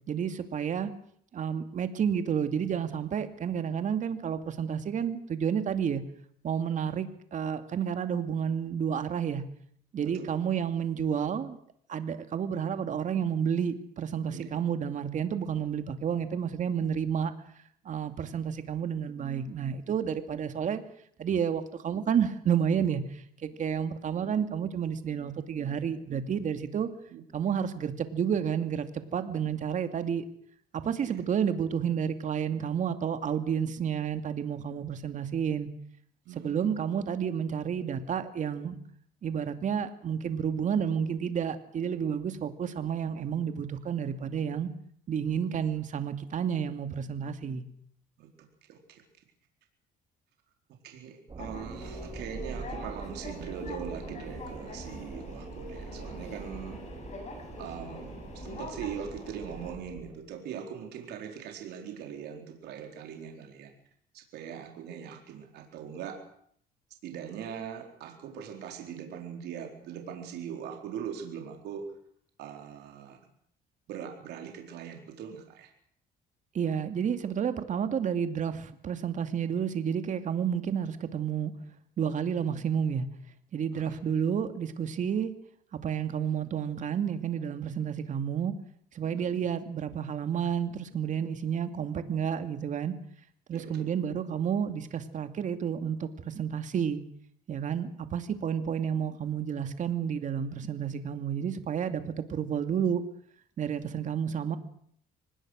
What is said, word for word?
Jadi supaya, mmm, matching gitu loh. Jadi jangan sampai kan kadang-kadang kan kalau presentasi kan tujuannya tadi ya, mau menarik, eee, kan karena ada hubungan dua arah ya. Jadi kamu yang menjual, ada kamu berharap ada orang yang membeli presentasi kamu, dalam artian tuh bukan membeli pakai uang, itu maksudnya menerima, eee, presentasi kamu dengan baik. Nah itu daripada soalnya tadi ya waktu kamu kan lumayan ya, kayak kayak yang pertama kan kamu cuma disediain waktu tiga hari, berarti dari situ kamu harus gercep juga kan, gerak cepat dengan cara ya tadi, apa sih sebetulnya yang dibutuhin dari klien kamu atau audiensnya yang tadi mau kamu presentasiin. Sebelum kamu tadi mencari data yang ibaratnya mungkin berhubungan dan mungkin tidak. Jadi lebih bagus fokus sama yang emang dibutuhkan daripada yang diinginkan sama kitanya yang mau presentasi. Oke oke oke. Oke, mmm, kayaknya aku memang mesti drill dulu lagi deh ke si aku deh, soalnya kan, mmm, sempet sih waktu itu dia ngomongin gitu, tapi aku mungkin klarifikasi lagi kali ya untuk terakhir kalinya kali ya, supaya akunya yakin atau enggak, setidaknya aku presentasi di depan dia, di depan C-E-O aku dulu sebelum aku, eee, bera beralih ke klien, betul nggak, Kak, ya? Iya, jadi sebetulnya pertama tuh dari draft presentasinya dulu sih. Jadi kayak kamu mungkin harus ketemu dua kali lah maksimum ya. Jadi draft dulu, diskusi, apa yang kamu mau tuangkan ya kan di dalam presentasi kamu, supaya dia lihat berapa halaman, terus kemudian isinya compact nggak gitu kan. Terus kemudian baru kamu discuss terakhir itu untuk presentasi, ya kan. Apa sih poin-poin yang mau kamu jelaskan di dalam presentasi kamu. Jadi supaya dapat approval dulu dari atasan kamu sama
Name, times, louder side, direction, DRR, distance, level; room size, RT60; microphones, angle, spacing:
voice 1, 0.1-0.9 1.3-6.0 6.4-9.4 9.9-11.6 11.9-17.3 17.8-20.8 21.2-26.9 27.3-30.2 30.8-35.7 36.4-38.8 39.2-44.7 45.1-47.7 76.5-81.5 82.0-83.1 83.5-85.3 85.8-88.5 88.9-92.9 93.5-97.0 97.5-103.0 103.6-104.6, right 8 dB, 50° right, 8 dB, 2.5 m, -30 dB
voice 2, 10.0-10.4 14.2-14.5 18.0-18.3 27.1-27.2 31.0-31.2 36.3-36.7 48.2-48.3 48.7-49.0 50.8-56.8 57.6-63.7 64.1-66.2 67.0-72.0 72.4-73.2 73.9-75.7 83.7-84.0 89.0-89.4 93.5-93.9, right 8 dB, 80° right, 3 dB, 4.3 m, -41 dB
sound 1, 51.3-60.2, right 4 dB, 25° right, 4.5 m, -43 dB
sound 2, 51.4-59.7, left 3 dB, 45° left, 7.6 m, -44 dB
25.5 x 19.5 x 6.5 m, 0.64 s
cardioid pair, 110°, 17 cm